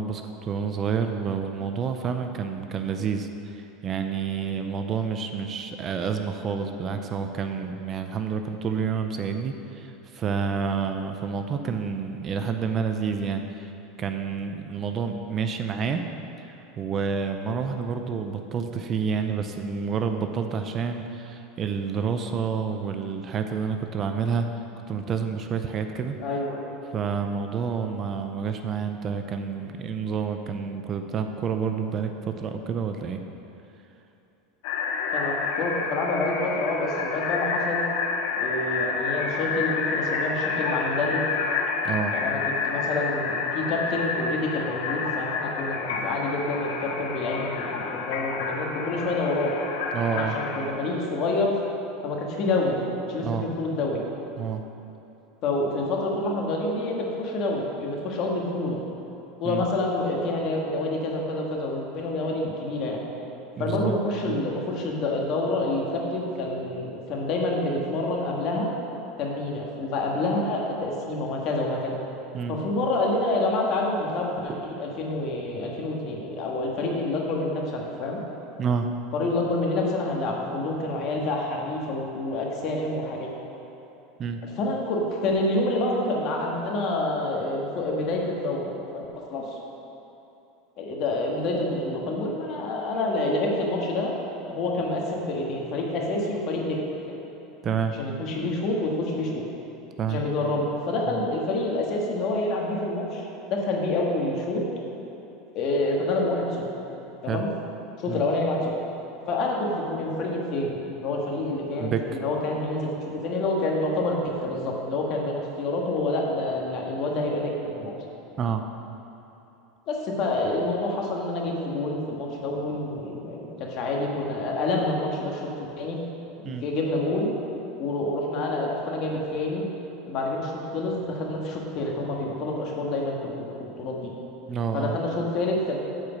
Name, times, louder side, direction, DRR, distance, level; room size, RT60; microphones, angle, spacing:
voice 1, 0.0-13.7 14.0-16.0 16.4-26.2 26.9-33.2 41.8-42.2 49.9-50.4 53.2-53.5 54.4-54.6 59.4-59.6 63.6-64.0 64.2-64.4 72.3-72.6 74.5-74.6 78.6-78.9 84.2-84.4 97.6-97.9 100.0-100.2 101.1-101.2 107.2-107.4 108.1-108.2 111.8-112.0 118.4-118.6 126.4-126.7 134.5-135.0, right 6 dB, 30° right, 6 dB, 0.5 m, -29 dB
voice 2, 26.2-26.7 35.1-37.8 38.4-41.2 42.1-42.4 42.6-49.5 50.1-51.5 52.0-52.8 53.1-54.0 55.4-58.8 59.4-63.0 63.6-68.7 69.2-72.0 72.5-78.2 79.1-83.3 84.6-89.6 90.8-94.1 94.5-96.8 98.0-99.5 100.1-104.6 105.5-106.6 107.2-107.5 108.0-108.7 109.3-117.9 119.9-125.5 125.8-126.0 126.5-127.3 127.8-129.6 130.0-134.1 134.7-135.8, left 2 dB, 50° left, -1 dB, 1.6 m, -27 dB
sound 1, 34.6-50.7, left 5 dB, 70° left, 0.9 m, -29 dB
9.0 x 4.9 x 7.2 m, 2.9 s
supercardioid pair, 130°, 0 cm